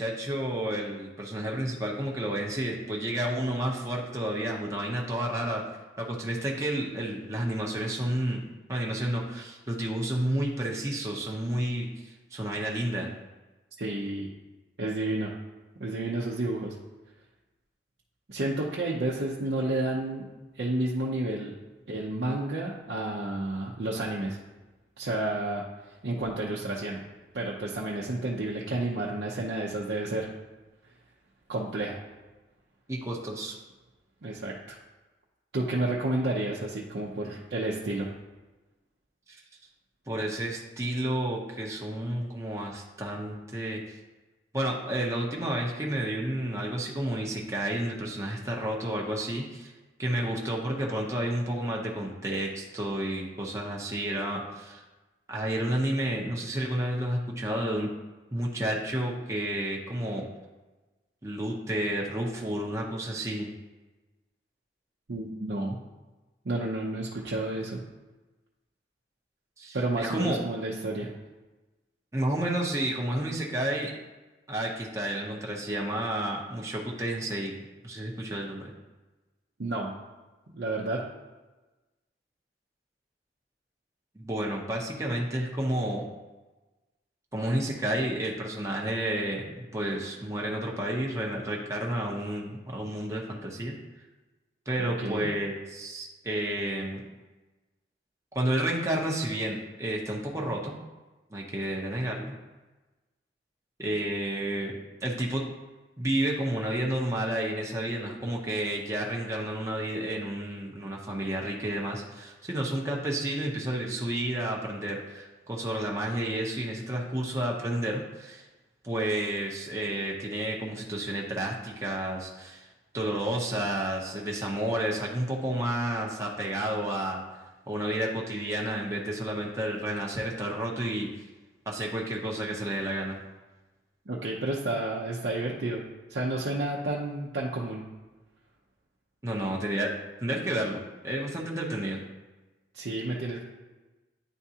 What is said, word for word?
hecho, el personaje principal como que lo vence y después llega uno más fuerte todavía, una vaina toda rara. La cuestión está que el- el- las animaciones son, no, animaciones no, los dibujos son muy precisos, son muy, son una vaina linda. Sí, es divino, es divino esos dibujos. Siento que hay veces no le dan el mismo nivel el manga a los animes. O sea, en cuanto a ilustración. Pero pues también es entendible que animar una escena de esas debe ser compleja. Y costos. Exacto. ¿Tú qué me recomendarías así como por el estilo? Por ese estilo que son como bastante... Bueno, eh, la última vez que me vi un- algo así como un isekai, donde el personaje está roto o algo así, que me gustó porque pronto hay un poco más de contexto y cosas así, era... ah, era un anime, no sé si alguna vez lo has escuchado, de un muchacho que como Luther, Rufus, una cosa así. No, no, no, no, no he escuchado eso. Pero Es más o menos como como, la historia. más o menos, sí, como es un isekai, ah, aquí está, el nombre se llama Mushoku Tensei, no sé si has escuchado el nombre. No, la verdad, Bueno, básicamente es como, como un isekai, el personaje pues muere en otro país, re- reencarna a un, a un mundo de fantasía, ok. pero pues eh, cuando él reencarna, si bien eh, está un poco roto, no hay que negarlo, eh, el tipo vive como una vida normal ahí en esa vida, no es como que ya reencarna en una vida, en un- en una familia rica y demás, sino es un campesino y empieza a vivir su vida, a aprender cosas sobre la magia y eso, y en ese transcurso de aprender, pues eh, tiene como situaciones drásticas, dolorosas, desamores, algo un poco más apegado a, a una vida cotidiana en vez de solamente el renacer, estar roto y hacer cualquier cosa que se le dé la gana. Ok, pero está, está divertido. O sea, no suena tan, tan común. No, no, tendría- tendrías que verlo. Es bastante entretenido. Sí, me tienes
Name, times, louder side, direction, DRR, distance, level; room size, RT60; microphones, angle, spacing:
voice 1, 0.0-5.6 6.0-8.4 8.7-13.1 32.9-33.5 39.3-39.4 40.1-44.0 44.5-49.7 50.0-54.8 55.3-57.9 58.3-60.2 61.2-63.5 69.6-70.4 72.1-73.9 74.5-77.5 77.8-78.7 84.2-86.0 87.3-93.7 94.7-97.0 98.3-100.7 101.3-102.3 103.8-104.7 105.0-105.4 106.0-118.5 118.8-122.7 122.9-127.2 127.7-131.2 131.7-133.2 139.2-139.9 140.2-142.0, right 1 dB, 15° right, -2 dB, 0.7 m, -31 dB
voice 2, 13.8-14.3 14.8-15.3 15.8-16.8 18.3-20.3 20.5-21.5 21.9-24.4 25.0-25.6 26.0-27.0 27.3-30.3 31.5-32.0 34.2-34.8 35.5-38.1 65.1-65.8 66.4-67.8 69.7-71.1 79.6-79.9 80.5-81.0 94.8-95.3 134.1-135.8 136.1-137.8 142.7-143.4, right 2 dB, 70° right, -3 dB, 0.6 m, -31 dB
9.9 x 3.5 x 2.8 m, 1.2 s
head